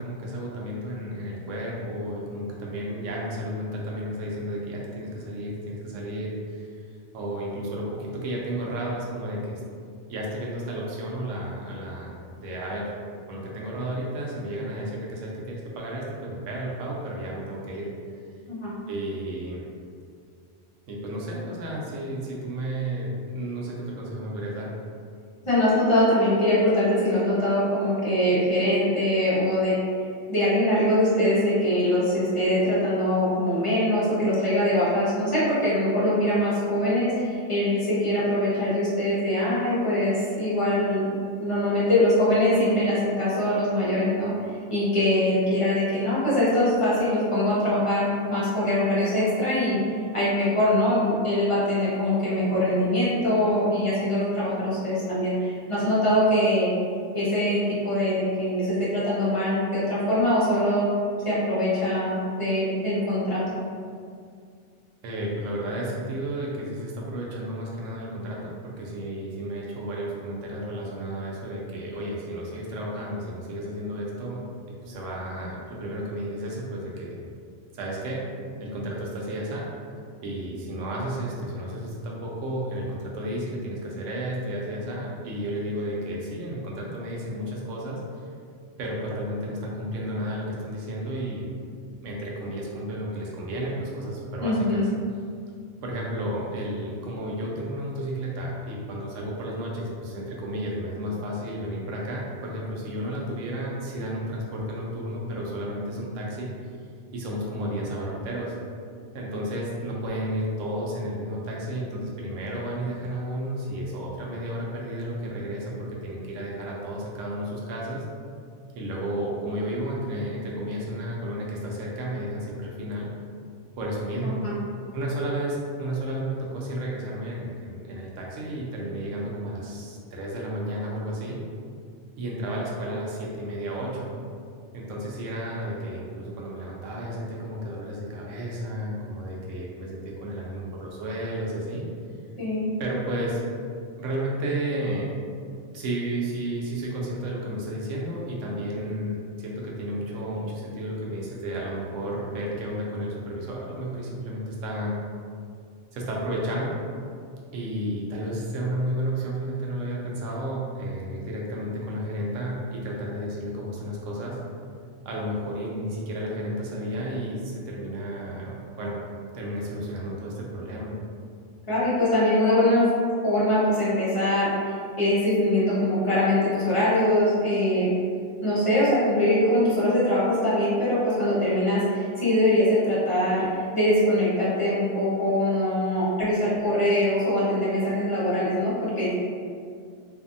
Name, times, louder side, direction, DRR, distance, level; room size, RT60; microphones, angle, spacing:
voice 1, 0.0-6.7 7.1-9.6 10.1-12.9 13.3-17.9 18.9-19.7 20.9-24.7 65.0-74.4 74.8-77.2 77.7-78.3 78.6-79.7 80.2-88.0 88.8-91.5 92.0-94.9 95.8-106.5 107.1-108.5 109.1-118.0 118.7-123.1 123.8-124.4 124.9-131.4 132.2-134.1 134.7-141.9 142.8-143.4 144.0-145.1 145.7-155.0 155.9-156.8 157.5-164.4 165.0-169.0 169.3-171.0, right 1 dB, 80° right, -3 dB, 0.9 m, -32 dB
voice 2, 25.4-29.7 30.3-41.0 41.4-44.3 44.7-49.8 50.1-56.7 57.1-60.9 61.2-63.5 94.4-94.8 124.4-124.6 142.4-142.6 171.7-172.9 173.2-177.9 178.4-183.5 183.7-189.1, left 1 dB, 30° left, -10 dB, 0.7 m, -23 dB
2.6 x 2.5 x 2.5 m, 2.2 s
omnidirectional pair, 1.3 m